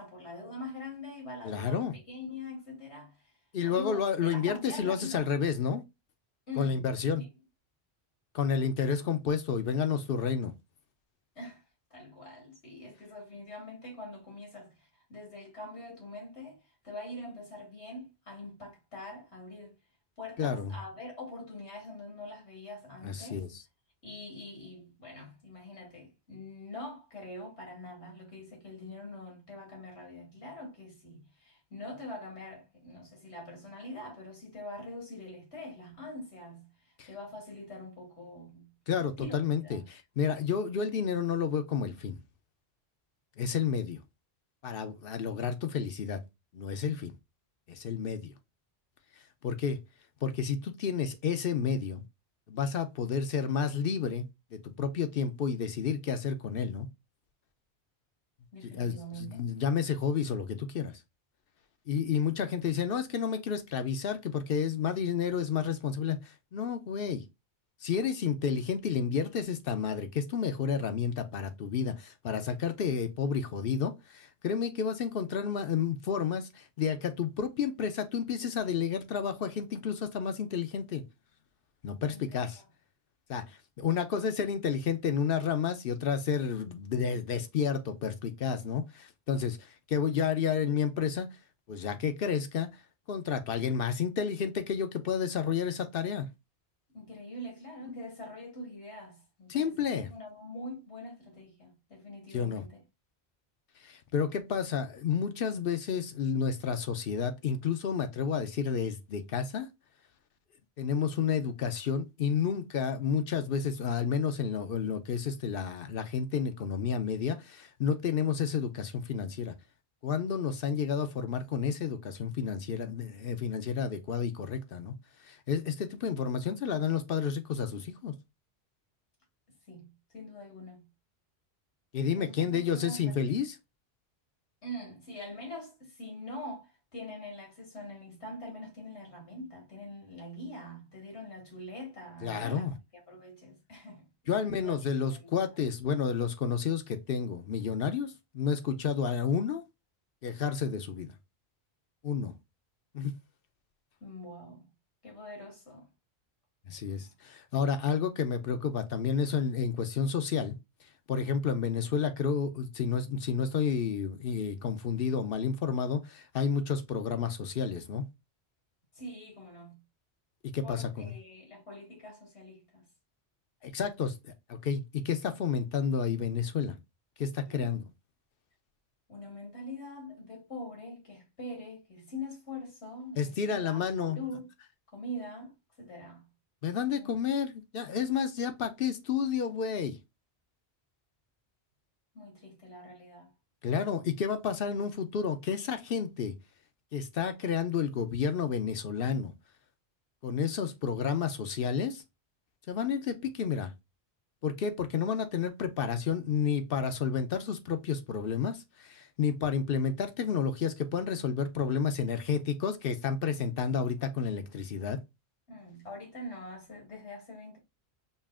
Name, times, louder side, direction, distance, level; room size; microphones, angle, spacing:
voice 1, 0.0-3.3 3.6-5.3 6.5-6.9 7.2-7.3 11.4-11.6 11.9-19.7 20.2-23.4 24.0-36.7 37.1-39.8 58.5-59.4 82.0-82.3 82.5-82.7 96.9-102.8 129.7-129.9 130.1-130.9 132.2-133.1 134.6-144.1 144.4-145.5 154.0-154.7 155.0-155.9 156.9-157.1 168.9-169.8 170.6-172.9 177.5-177.8 179.1-184.5 184.9-186.2 187.0-187.1 192.1-193.3 215.5-217.6, left 1 dB, 85° left, 2.3 m, -44 dB
voice 2, 1.4-1.9 3.5-5.8 6.6-7.2 8.3-10.5 20.4-20.8 23.0-23.5 37.0-37.1 38.9-42.2 43.4-44.0 44.6-46.2 46.5-47.1 47.7-48.3 49.4-49.8 50.2-52.0 52.5-54.3 54.5-56.9 58.6-60.9 61.9-67.2 67.8-81.0 81.8-82.6 83.3-91.3 91.7-92.7 93.1-96.3 97.9-98.0 99.5-100.1 102.3-102.7 103.8-109.7 110.8-119.5 120.0-124.9 125.2-128.1 131.9-133.5 142.2-142.7 144.3-149.6 150.2-151.1 152.0-152.3 152.9-153.2 156.7-160.5 161.1-168.1 170.5-171.1 173.6-174.2 174.5-176.7 177.2-177.8 183.2-184.2 186.6-190.0 193.6-196.3 196.9-199.3 200.2-202.0 202.7-203.7 204.4-215.0, left 7 dB, 60° left, 0.8 m, -31 dB
5.4 x 2.5 x 2.4 m
omnidirectional pair, 1.1 m